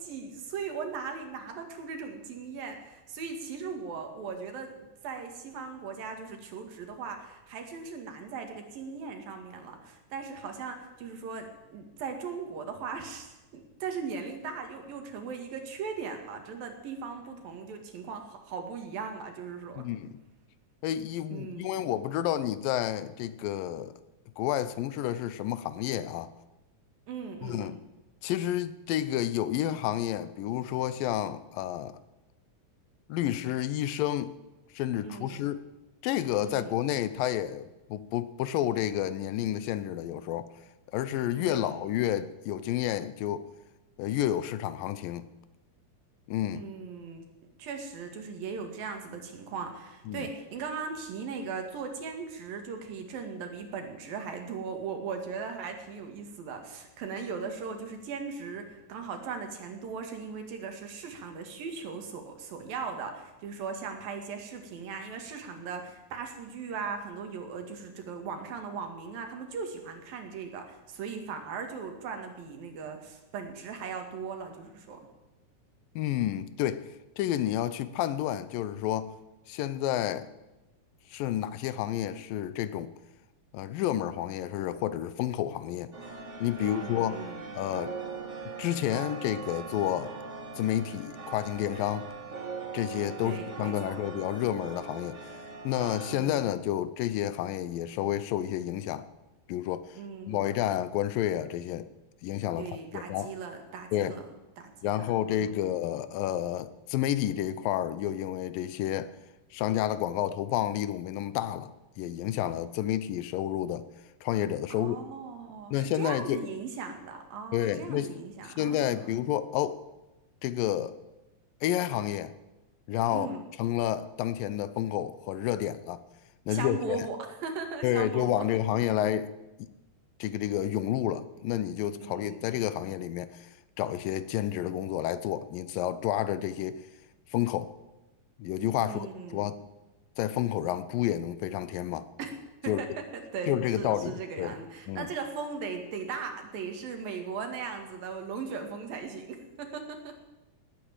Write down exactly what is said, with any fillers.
几岁，我哪里拿得出这种经验？所以其实我我觉得在西方国家就是求职的话，还真是难在这个经验上面了。但是好像就是说，在中国的话是。但是年龄大又又成为一个缺点了，真的地方不同就情况好好不一样啊，就是说，嗯，哎，因因为我不知道你在这个国外从事的是什么行业啊，嗯嗯，嗯，其实这个有一些行业，比如说像呃律师、医生，甚至厨嗯师，这个在国内它也不不不受这个年龄的限制的，有时候，而是越老越有经验，就呃越有市场行情。嗯嗯，确实就是也有这样子的情况。嗯对，您刚刚提那个做兼职就可以挣的比本职还多，我我觉得还挺有意思的。可能有的时候就是兼职刚好赚的钱多，是因为这个是市场的需求所所要的。就是说像拍一些视频呀，因为市场的大数据啊，很多有呃就是这个网上的网民啊，他们就喜欢看这个，所以反而就赚的比那个本职还要多了。就是说，嗯，对，这个你要去判断，就是说现在是哪些行业是这种呃热门儿行业，是或者是风口行业。你比如说呃之前这个做自媒体、跨境电商，这些都是对，相对来说没错。比较热门儿的行业。那现在呢，就这些行业也稍微受一些影响，比如说贸易战啊、关税啊这些影响了它的对，电商。打击了，打击对，了，打击然后了。这个呃自媒体这一块儿，又因为这些商家的广告投放力度没那么大了，也影响了自媒体收入的创业者的收入。哦，那是这现在就样子影响的，哦，这对，那样子影响现在比如啊。说哦，这个 A I 行业，然后嗯，成了当前的风口和热点了，那热钱香饽饽，对就往这个香饽饽。行业来这个这个涌入了，那你就考虑在这个行业里面找一些兼职的工作来做，你只要抓着这些风口。有句话说嗯，说在风口上猪也能飞上天嘛，就是就是对，这个道理。是是这个样对，子。那这嗯。个风得得大，得是美国那样子的龙卷风才行。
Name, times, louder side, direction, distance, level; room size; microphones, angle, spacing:
voice 1, 0.0-4.7 5.0-19.9 21.3-21.7 27.1-27.8 35.0-35.5 36.4-36.8 41.4-41.9 46.5-47.3 47.6-75.0 86.6-87.5 93.2-94.1 96.1-96.5 100.0-100.6 102.6-104.3 104.6-105.6 114.7-119.2 123.1-123.4 126.5-128.5 132.0-132.6 138.8-139.5 142.2-142.3 142.6-142.9 143.1-150.2, right 5 dB, 90° right, 3.8 m, -38 dB
voice 2, 19.8-20.2 20.8-23.9 24.4-26.3 27.4-27.8 28.2-31.9 33.1-34.3 34.7-35.7 36.0-40.5 40.9-43.5 44.0-45.3 46.3-46.6 50.1-50.3 76.0-79.1 79.5-80.3 81.1-82.9 83.5-85.9 86.4-87.3 87.5-87.9 88.6-90.1 90.6-92.1 92.7-95.2 95.6-99.1 99.5-100.0 100.3-101.9 102.2-103.3 103.9-104.2 104.8-109.1 109.5-113.8 114.2-115.1 115.7-116.5 117.5-118.1 118.6-119.8 120.4-121.0 121.6-122.3 122.9-123.3 123.6-126.0 126.5-127.0 127.8-129.3 129.6-129.7 130.2-133.5 133.8-136.8 137.3-137.7 138.4-139.6 140.2-142.1 142.7-142.8 143.5-144.6 144.9-145.1, left 12 dB, 85° left, 2.5 m, -30 dB
sound 1, 85.9-96.2, right 4 dB, 35° right, 1.1 m, -41 dB
18.5 x 8.9 x 8.8 m
omnidirectional pair, 3.9 m